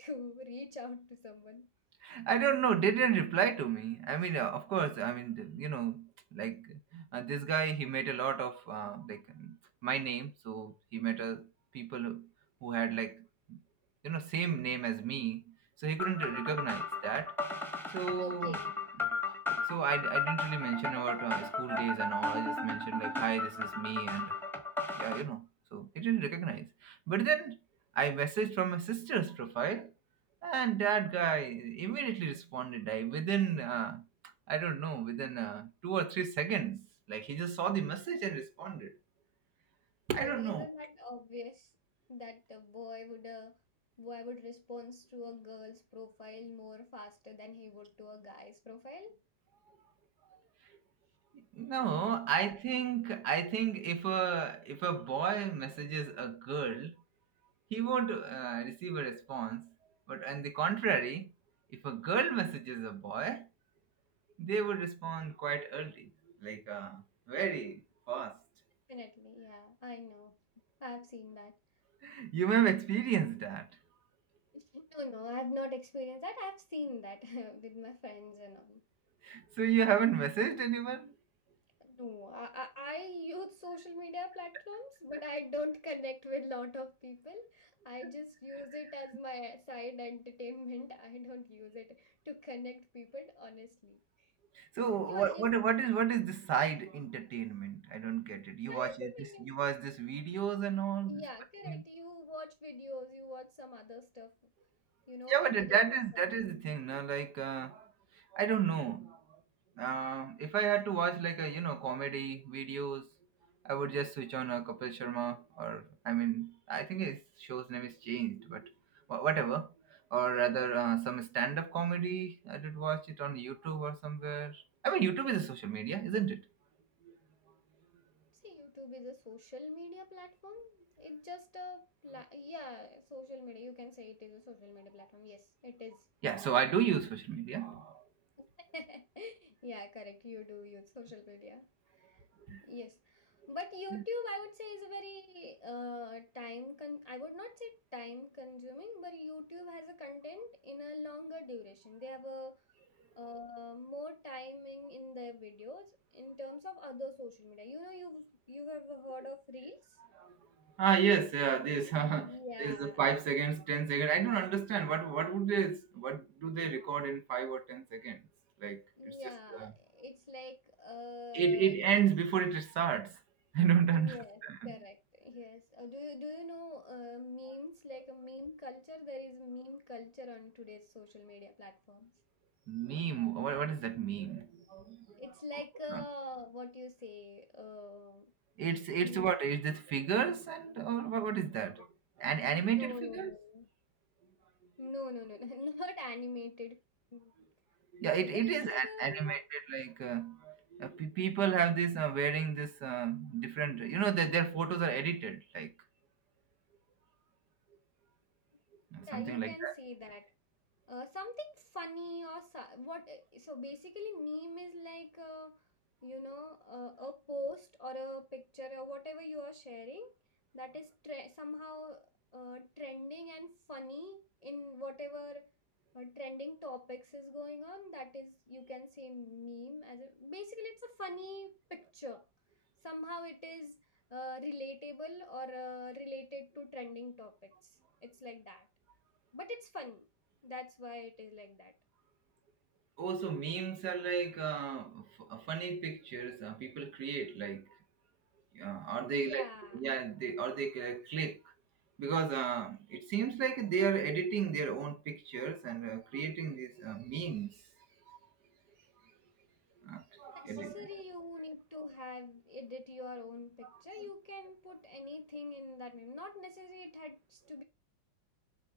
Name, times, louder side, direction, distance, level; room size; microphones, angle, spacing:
voice 1, 0.0-1.7 16.3-16.8 18.2-18.8 40.2-41.7 42.1-43.5 44.0-49.2 52.3-52.5 68.9-70.3 70.8-71.5 74.5-78.8 81.8-94.3 95.0-95.5 98.7-99.6 101.1-104.3 105.1-106.0 120.3-120.5 122.6-122.7 128.4-136.0 138.4-138.5 138.7-141.7 142.0-142.2 142.6-152.6 153.2-160.0 162.2-163.0 169.0-171.7 173.9-182.1 185.2-188.3 189.0-189.3 191.6-191.9 192.5-193.7 194.8-196.8 197.1-197.3 198.2-199.4 209.1-210.3 210.9-215.6 216.0-220.1 220.5-222.0 222.3-225.5 225.9-232.2 232.8-233.8 234.1-237.8 238.0-238.7 239.3-240.1 240.4-241.7 249.1-249.8 260.4-267.6, left 2 dB, 40° left, 0.5 m, -44 dB
voice 2, 2.0-9.6 9.8-11.5 11.7-12.3 12.6-13.6 14.0-15.5 15.8-17.4 17.9-18.6 19.6-24.3 25.0-25.5 25.7-27.6 28.0-29.9 30.4-34.0 34.5-39.0 40.1-40.7 51.5-56.9 57.7-59.7 60.1-61.3 61.7-63.5 64.4-66.1 66.4-67.8 68.1-68.4 72.0-73.7 79.2-81.1 94.6-99.1 99.4-101.2 101.6-101.8 105.3-107.9 108.3-109.2 109.8-113.1 113.6-118.7 119.1-119.7 120.1-126.4 127.0-127.1 136.2-138.0 142.5-142.6 143.9-144.0 160.2-160.3 160.8-168.2 168.6-169.1 169.5-169.7 171.3-173.1 173.5-174.8 182.7-185.1 185.9-186.0 188.6-191.8 192.2-193.3 197.9-205.7 208.9-209.7 243.0-247.6 248.5-249.5 249.7-251.4 252.0-257.5 258.1-258.2 259.8-260.7, right 8 dB, 60° right, 1.3 m, -33 dB
sound 1, 16.0-25.2, left 3 dB, ahead, 1.0 m, -36 dB
7.1 x 4.4 x 5.3 m
omnidirectional pair, 2.2 m